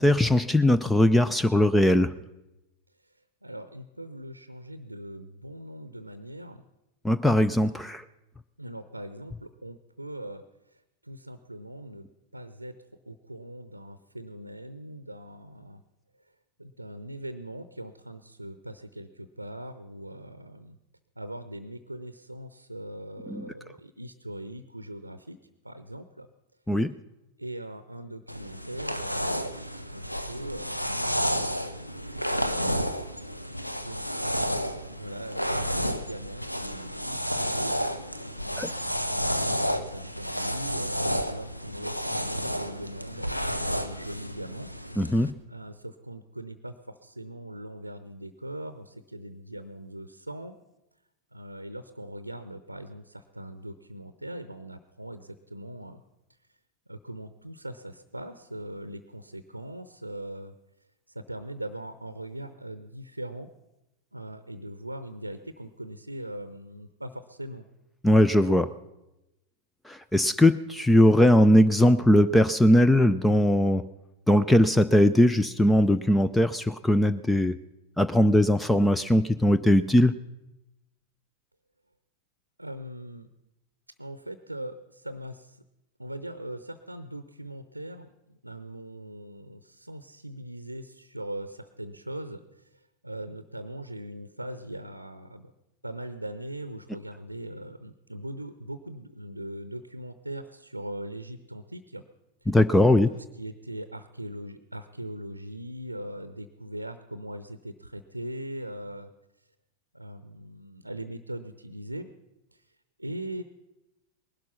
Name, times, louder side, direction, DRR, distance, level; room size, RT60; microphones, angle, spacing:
voice 1, 0.0-2.2 7.0-8.0 23.3-23.4 26.7-26.9 38.6-38.7 45.0-45.3 68.0-68.8 69.9-73.9 74.3-77.6 78.0-80.1 102.5-103.1, left 1 dB, 5° left, 13 dB, 0.5 m, -20 dB
voice 2, 3.4-6.6 8.6-12.1 12.3-12.8 13.1-15.8 16.6-20.8 21.2-25.4 25.6-26.3 27.4-30.0 30.3-31.5 32.1-33.1 33.4-37.7 38.3-44.7 45.5-50.6 51.3-56.0 56.9-60.5 61.1-63.5 64.1-67.7 82.6-83.3 84.0-85.6 86.0-95.5 95.8-102.0 102.4-102.5 103.1-109.1 109.9-112.1 112.5-112.6 113.0-113.4, right 1 dB, 85° right, 12 dB, 0.7 m, -40 dB
sound 1, 28.3-45.3, equal, 90° left, 0.8 m, -31 dB
19.5 x 12.0 x 5.7 m, 0.95 s
figure-of-eight pair, 90°, 0 cm